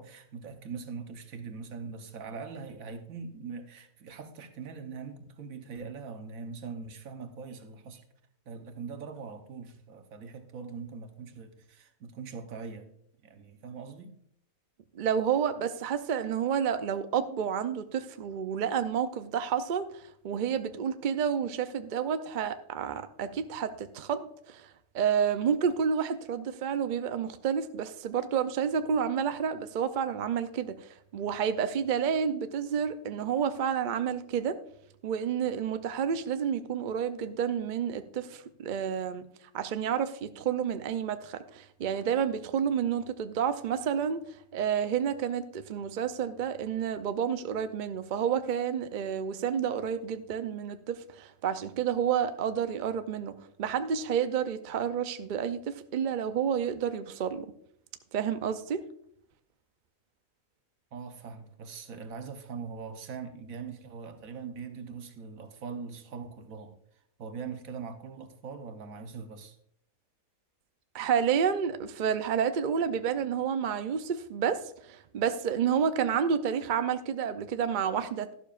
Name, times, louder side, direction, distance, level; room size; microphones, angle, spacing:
voice 1, 0.0-8.0 8.5-12.9 13.2-14.1 60.9-66.7 67.2-69.6, right 5 dB, 75° right, 1.4 m, -42 dB
voice 2, 14.9-34.6 35.0-39.3 39.5-44.2 44.5-53.3 53.6-57.5 58.1-58.8 70.9-78.3, right 7 dB, 55° right, 0.5 m, -30 dB
12.0 x 11.5 x 2.4 m
omnidirectional pair, 1.5 m